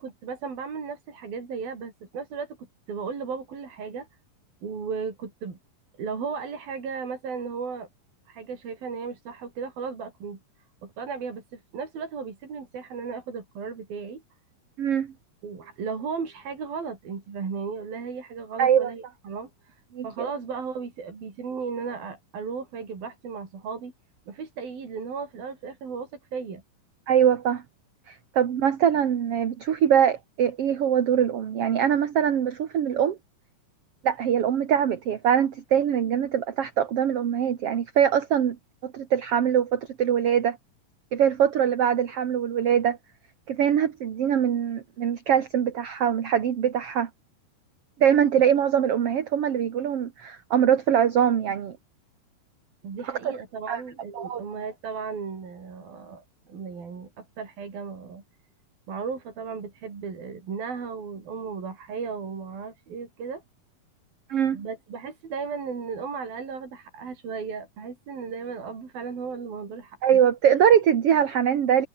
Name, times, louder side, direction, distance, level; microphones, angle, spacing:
voice 1, 0.0-2.6 2.9-4.1 4.6-5.6 6.0-7.9 8.3-10.4 10.8-14.2 15.4-23.9 24.3-26.6 52.8-58.2 58.9-63.4 64.5-70.2, right 5 dB, 80° right, 6.8 m, -35 dB
voice 2, 14.8-15.1 18.6-18.9 19.9-20.0 27.1-27.6 28.1-33.2 34.0-38.6 38.8-40.6 41.1-43.0 43.5-47.1 48.0-51.8 53.2-53.3 53.7-53.8 54.2-54.4 64.3-64.6 70.0-71.9, right 9 dB, 50° right, 2.2 m, -23 dB
omnidirectional pair, 4.2 m